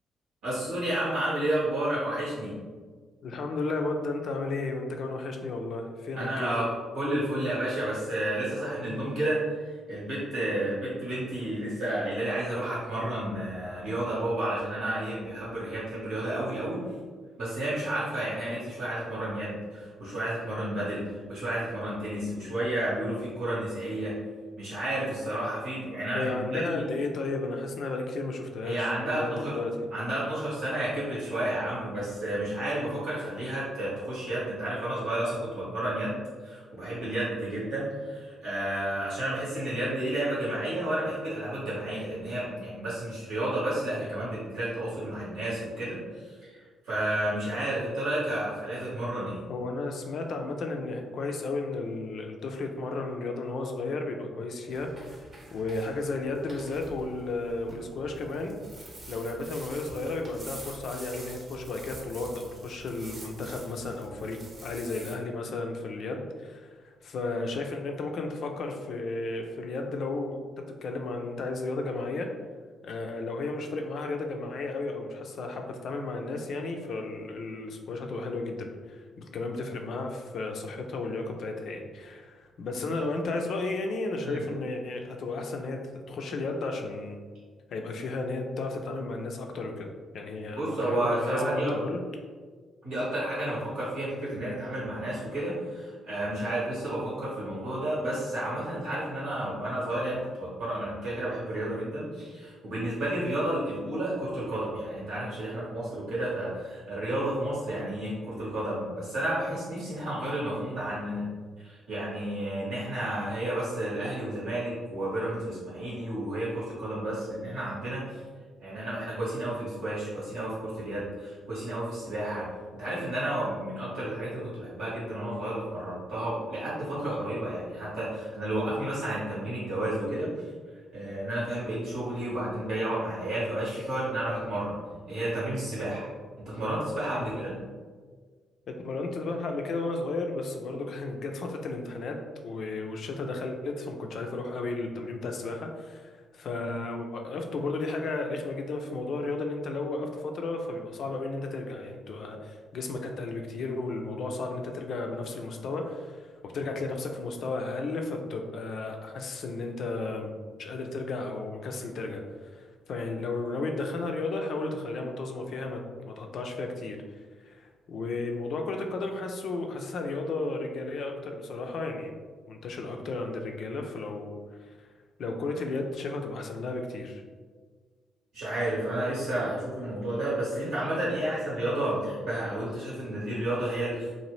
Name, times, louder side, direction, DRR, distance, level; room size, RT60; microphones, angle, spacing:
voice 1, 0.4-2.5 6.1-6.7 6.9-16.8 17.4-24.1 24.6-26.8 28.6-29.6 29.9-36.2 36.4-46.0 46.2-49.4 82.7-82.8 84.2-84.4 90.5-91.7 92.8-111.2 111.6-118.2 118.6-122.5 122.7-130.3 130.9-134.8 135.1-136.1 136.4-137.5 178.3-184.1, right 1 dB, 80° right, -10 dB, 1.1 m, -31 dB
voice 2, 3.2-6.5 26.1-29.9 49.5-55.2 55.5-58.6 59.1-72.3 72.8-85.8 86.1-87.2 87.7-92.0 137.1-137.4 138.7-167.0 167.4-172.1 172.5-174.9 175.2-177.2, left 3 dB, 60° left, 3 dB, 0.4 m, -34 dB
sound 1, 54.7-65.1, right 1 dB, 45° right, 0.8 m, -46 dB
2.7 x 2.4 x 3.0 m, 1.5 s
hypercardioid pair, 40°, 0 cm